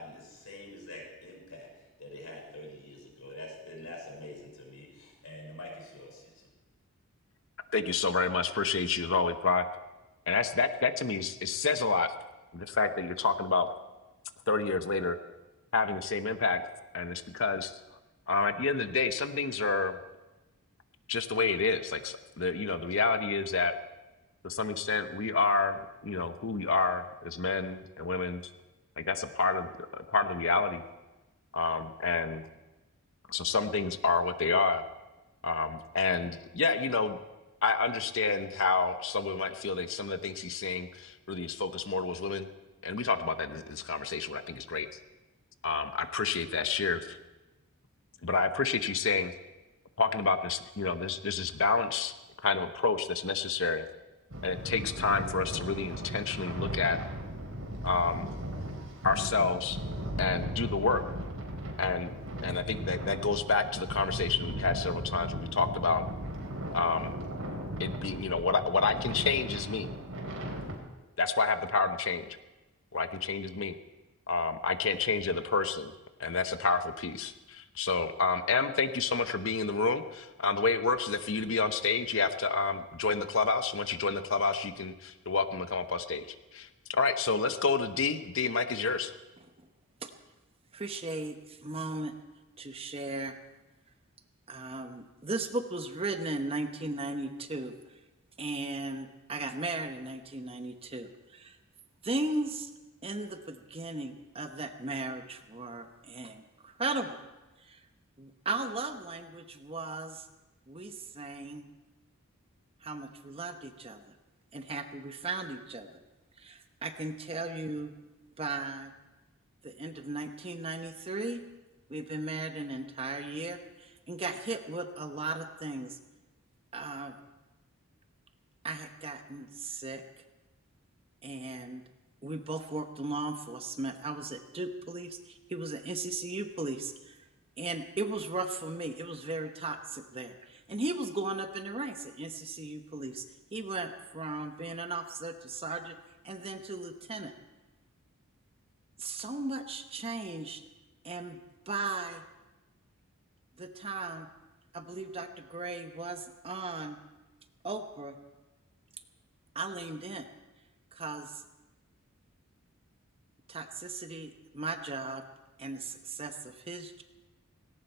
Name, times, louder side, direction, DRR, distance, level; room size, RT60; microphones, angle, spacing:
voice 1, 0.0-1.7 2.0-6.4, left 1 dB, 90° left, 0 dB, 5.5 m, -45 dB
voice 2, 7.7-9.6 10.3-12.1 12.5-13.7 14.5-15.2 15.7-16.6 16.9-17.7 18.3-20.0 21.1-23.7 24.4-28.4 29.0-30.8 31.5-32.5 33.3-34.8 35.4-37.2 37.6-42.5 42.8-44.9 45.6-47.2 48.2-49.3 50.0-53.9 54.4-57.0 57.8-58.3 59.0-59.8 60.2-61.1 61.8-62.1 62.4-66.0 66.7-67.2 67.8-69.9 71.2-72.4 72.9-73.8 74.3-75.9 76.2-86.3 86.5-89.1, left 4 dB, 60° left, 10 dB, 0.9 m, -29 dB
Night Snore. O Ressonar da Noite, 54.3-70.7, right 1 dB, 80° right, 3.8 m, -37 dB
voice 3, 90.7-92.1 92.6-93.3 94.5-97.7 98.4-101.6 102.0-102.7 103.0-107.2 107.6-107.8 108.2-110.3 110.7-111.7 112.8-114.1 114.5-116.0 116.4-117.9 118.4-118.9 119.6-121.4 121.9-126.0 126.7-127.2 128.6-130.0 131.2-131.8 132.2-137.2 137.6-143.2 143.5-146.0 146.2-147.3 149.0-150.6 151.0-151.4 151.7-152.2 153.6-154.3 154.7-157.0 157.6-158.2 159.5-160.3 160.9-161.4 163.5-165.2 165.6-167.0, right 2 dB, 25° right, 7 dB, 1.0 m, -37 dB
18.5 x 17.5 x 4.5 m, 1.1 s
head